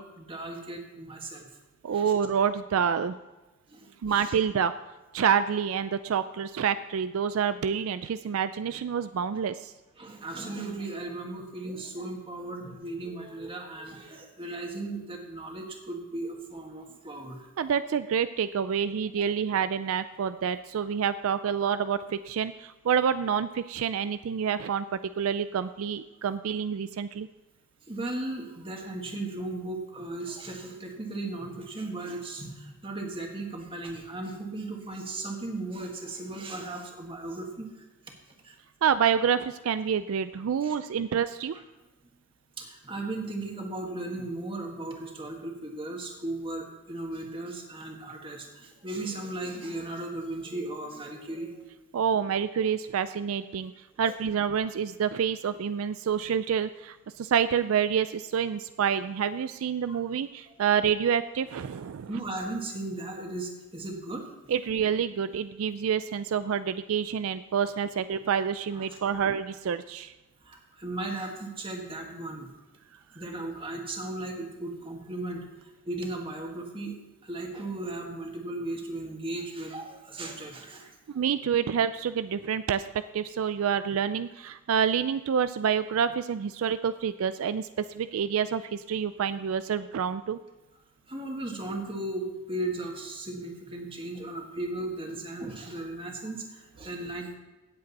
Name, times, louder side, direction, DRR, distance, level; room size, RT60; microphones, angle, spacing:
voice 1, 0.0-1.5 1.9-2.1 3.7-4.3 10.0-17.5 27.9-37.9 38.4-38.6 40.6-40.7 42.6-51.6 54.0-54.1 59.9-60.0 60.5-60.6 62.1-64.3 68.7-69.0 70.4-72.5 73.1-76.9 77.2-81.2 91.1-97.4, right 2 dB, 25° right, 1 dB, 1.7 m, -36 dB
voice 2, 1.8-3.1 4.0-4.7 5.1-9.7 17.6-27.3 38.8-41.6 51.9-62.1 64.5-70.1 81.1-82.8 83.1-90.4, right 7 dB, 75° right, 12 dB, 0.4 m, -28 dB
17.0 x 7.8 x 4.1 m, 1.1 s
head